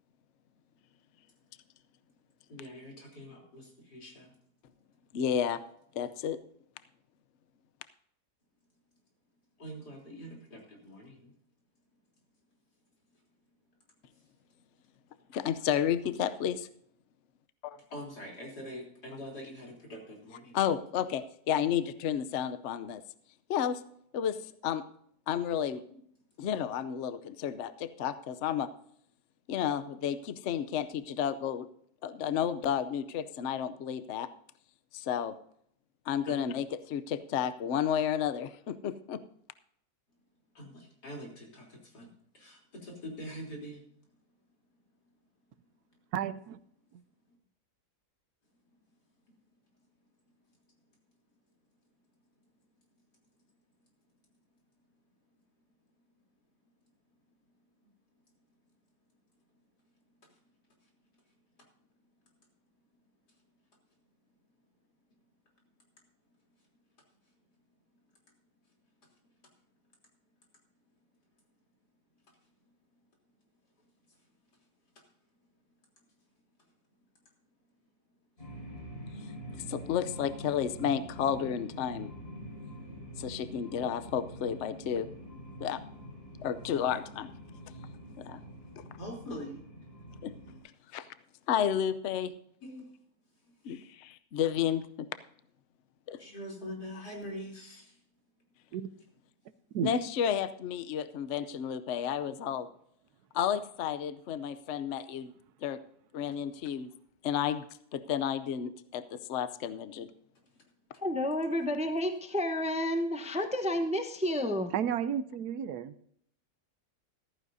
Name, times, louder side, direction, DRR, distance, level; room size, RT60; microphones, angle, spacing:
voice 1, 2.5-4.3 9.6-11.3 14.1-14.3 17.9-20.6 25.9-26.0 36.3-36.4 40.5-43.8 60.3-60.4 61.6-61.7 74.1-74.2 74.5-74.6 75.0-75.1 89.0-89.6 92.6-92.9 93.4-93.8 96.1-98.0, equal, 85° left, 0 dB, 4.1 m, -44 dB
voice 2, 5.1-5.6 5.9-6.4 15.3-16.7 17.6-17.8 20.5-23.0 23.5-23.8 24.1-24.4 24.6-24.8 25.3-25.8 26.4-28.7 29.5-31.7 32.0-34.3 34.9-35.3 36.1-39.2 79.7-82.1 83.2-85.1 85.6-85.8 86.4-87.3 88.2-88.4 90.2-90.3 90.9-91.1 91.5-92.3 93.6-95.1 96.1-96.2 99.8-102.7 103.3-105.3 105.6-105.8 106.1-106.9 107.2-107.6 107.9-110.1, left 9 dB, 55° left, 12 dB, 0.9 m, -31 dB
voice 3, 46.1-46.6 98.7-98.9 99.7-99.9 114.7-115.9, right 9 dB, 75° right, 15 dB, 1.2 m, -32 dB
sound 1, 78.4-90.6, equal, 35° left, 5.9 m, -45 dB
voice 4, 111.0-114.7, left 1 dB, 5° right, 5 dB, 0.7 m, -30 dB
14.5 x 14.5 x 2.7 m, 0.68 s
omnidirectional pair, 1.7 m